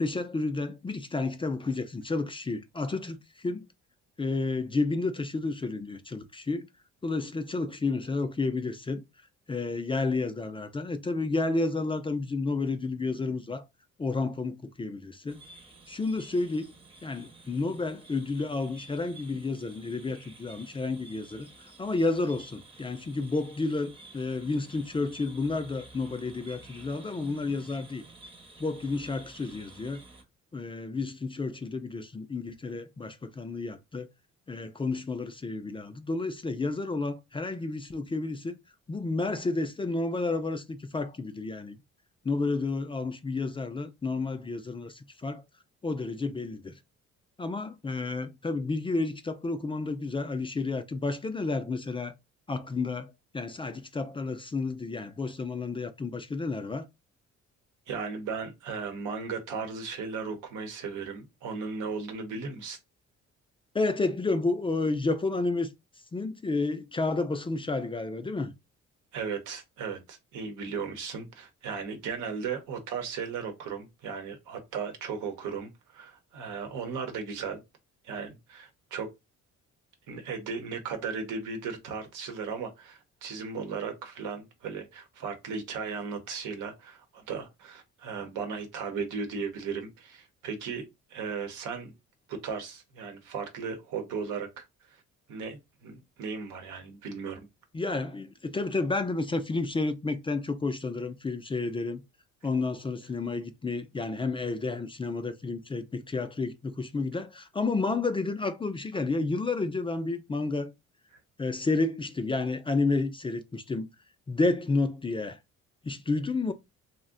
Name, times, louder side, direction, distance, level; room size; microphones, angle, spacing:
voice 1, 0.0-3.7 4.2-6.7 7.0-9.0 9.5-13.6 14.0-15.4 15.9-16.7 17.0-21.5 21.8-28.0 28.6-30.0 30.5-34.1 34.5-38.6 38.9-41.8 42.2-45.4 45.8-46.8 47.4-52.1 52.5-56.9 63.7-65.7 66.1-68.5 97.7-102.0 102.4-110.7 111.4-113.9 114.3-115.4 115.8-116.5, left 3 dB, 20° left, 0.3 m, -31 dB
sound 1, 15.3-30.2, right 2 dB, 20° right, 0.7 m, -52 dB
voice 2, 57.9-62.8 69.1-77.6 78.0-79.1 80.1-90.8 91.1-91.9 92.3-95.0 95.3-97.5, right 5 dB, 85° right, 0.9 m, -36 dB
2.5 x 2.1 x 3.6 m
cardioid pair, 90°, 30 cm